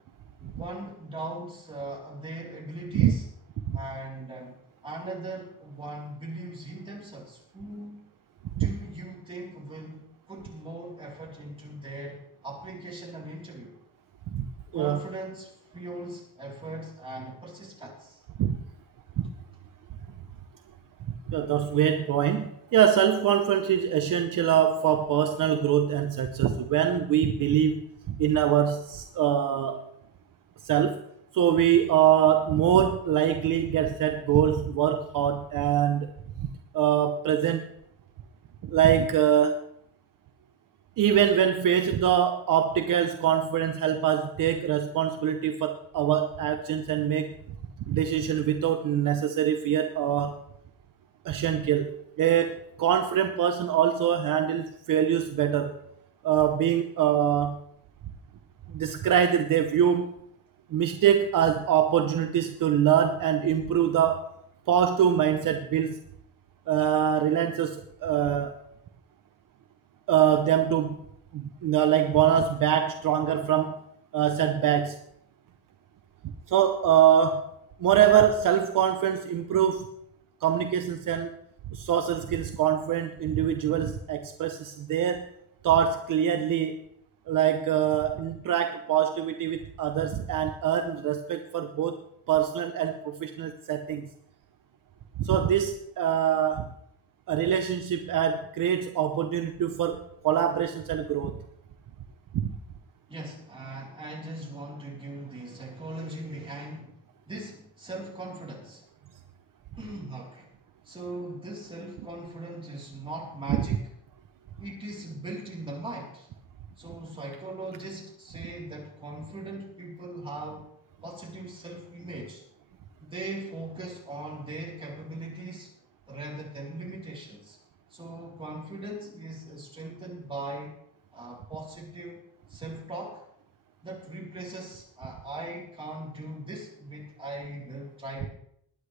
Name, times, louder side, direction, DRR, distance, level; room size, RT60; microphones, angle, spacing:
voice 1, 0.4-3.3 3.7-8.0 8.6-13.8 14.7-18.2 103.1-108.8 109.8-110.5 110.8-113.9 114.6-116.3 116.8-120.7 121.0-122.4 123.0-125.7 126.1-127.6 127.9-130.7 131.1-132.2 132.5-133.2 133.8-138.3, right 2 dB, 15° right, -4 dB, 3.8 m, -40 dB
voice 2, 21.3-29.9 30.6-31.0 31.3-36.1 36.4-37.7 38.6-39.6 41.0-47.3 47.9-50.4 51.2-55.8 56.2-57.6 58.7-60.1 60.7-64.2 64.7-66.0 66.7-68.6 70.1-71.0 71.3-73.8 74.1-75.0 76.5-77.5 77.8-79.9 80.4-81.4 81.7-85.3 85.6-86.8 87.3-92.0 92.3-94.1 95.2-96.7 97.3-101.4 102.3-102.5, right 10 dB, 55° right, 7 dB, 0.8 m, -24 dB
20.5 x 9.9 x 3.4 m, 0.73 s
cardioid pair, 175°, 38 cm